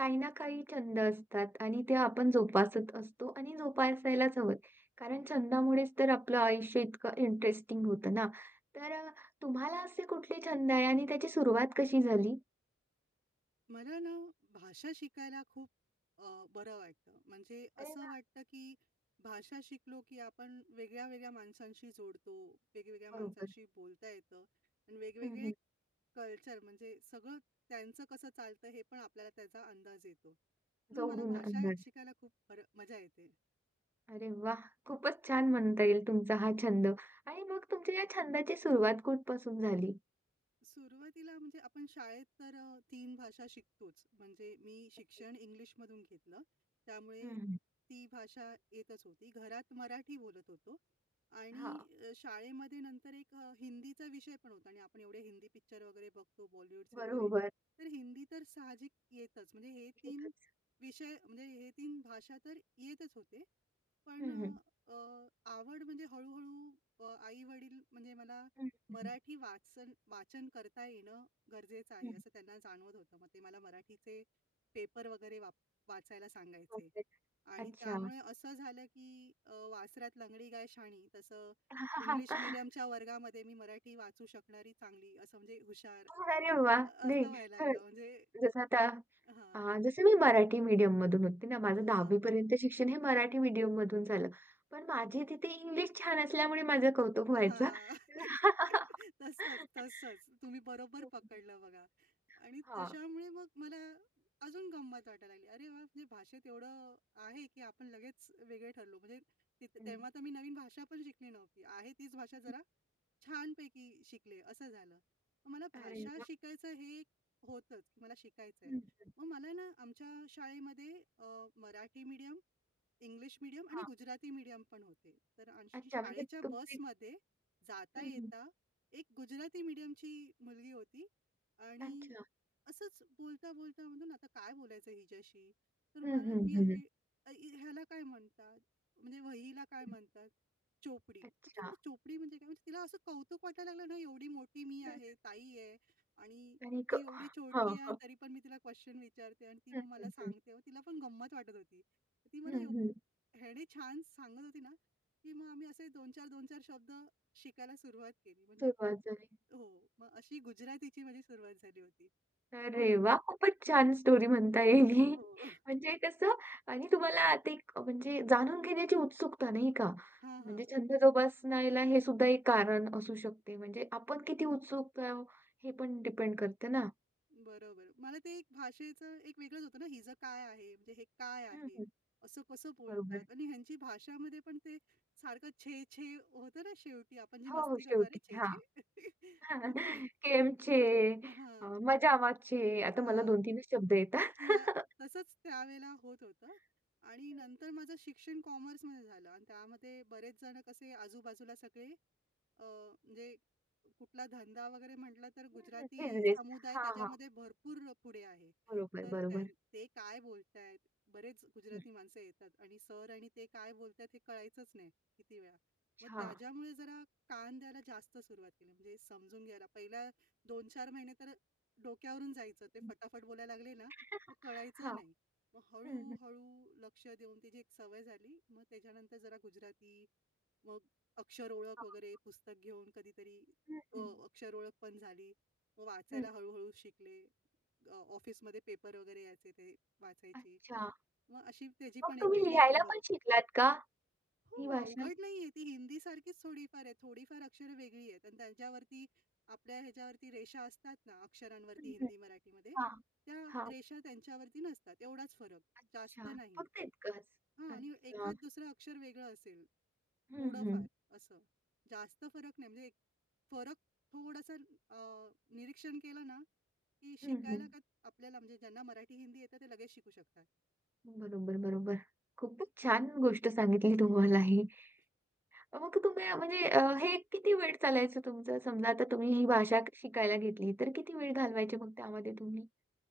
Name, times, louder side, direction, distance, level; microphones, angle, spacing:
voice 1, 0.0-4.6 5.0-12.4 17.8-17.9 23.1-23.5 25.2-25.5 31.0-31.8 34.1-40.0 47.2-47.6 51.6-51.7 56.9-57.5 64.2-64.5 68.6-68.7 72.0-72.2 76.7-76.8 77.6-78.1 81.7-82.6 86.2-87.3 87.6-87.8 88.3-89.0 89.5-94.4 94.7-97.7 98.2-98.8 99.4-99.6 102.7-102.9 109.8-109.9 115.9-116.1 118.7-118.8 123.8-123.9 125.7-126.8 128.0-128.3 131.8-131.9 136.0-136.8 141.6-141.7 146.6-147.2 147.5-148.0 149.7-150.3 152.5-152.9 158.6-159.2 162.5-165.2 165.7-170.1 170.4-175.3 175.6-176.9 182.9-183.2 187.5-188.1 188.3-188.6 189.4-191.3 191.6-194.6 206.0-206.4 206.7-207.1 208.7-209.5 211.7-211.8 216.1-216.3 222.8-222.9 224.8-225.0 225.8-226.2 233.7-234.1 236.1-236.3 240.7-240.9 242.0-243.8 244.6-245.1 251.8-252.1 252.8-253.0 253.5-253.7 256.2-256.3 256.6-257.2 257.7-257.8 258.1-258.4 260.3-260.9 267.2-267.7 271.0-272.0 272.4-274.9 275.5-282.7, right 1 dB, 10° right, 0.8 m, -33 dB
voice 2, 13.7-15.7 16.2-18.8 19.2-24.5 24.9-25.5 26.1-27.4 27.7-30.4 30.9-33.3 40.6-46.4 46.9-47.4 47.9-50.8 51.3-57.3 57.8-60.3 60.8-63.4 64.1-68.5 68.9-74.2 74.7-75.5 75.9-76.9 77.5-81.5 82.0-86.1 86.8-88.3 89.3-89.7 91.8-92.2 97.3-98.3 99.0-102.1 102.4-104.1 104.4-109.2 109.6-112.6 113.2-115.0 115.4-117.0 117.4-118.7 119.2-122.4 123.0-127.2 127.6-128.5 128.9-131.1 131.6-132.1 132.7-135.5 135.9-136.9 137.3-138.6 139.0-140.3 140.8-145.8 146.2-146.6 146.9-151.8 152.3-152.7 153.3-154.8 155.2-157.1 157.3-158.7 159.5-162.1 162.7-162.9 165.1-165.6 170.2-170.8 177.3-181.8 182.2-184.8 185.2-188.7 189.0-190.1 191.2-191.7 192.9-193.4 194.4-194.7 195.0-196.6 197.0-202.0 202.6-203.4 203.8-208.5 209.0-210.8 211.1-214.9 215.3-215.6 216.0-220.1 220.4-221.4 221.8-223.9 224.4-225.1 225.5-230.1 230.6-230.9 231.2-233.5 233.9-235.3 235.8-237.3 237.8-240.6 241.3-242.9 244.5-249.1 249.5-252.8 253.3-255.6 255.9-256.6 257.6-259.7 260.3-261.5 261.9-262.9 263.5-263.8 264.1-266.5 267.0-270.5, right 2 dB, 45° right, 6.0 m, -50 dB
head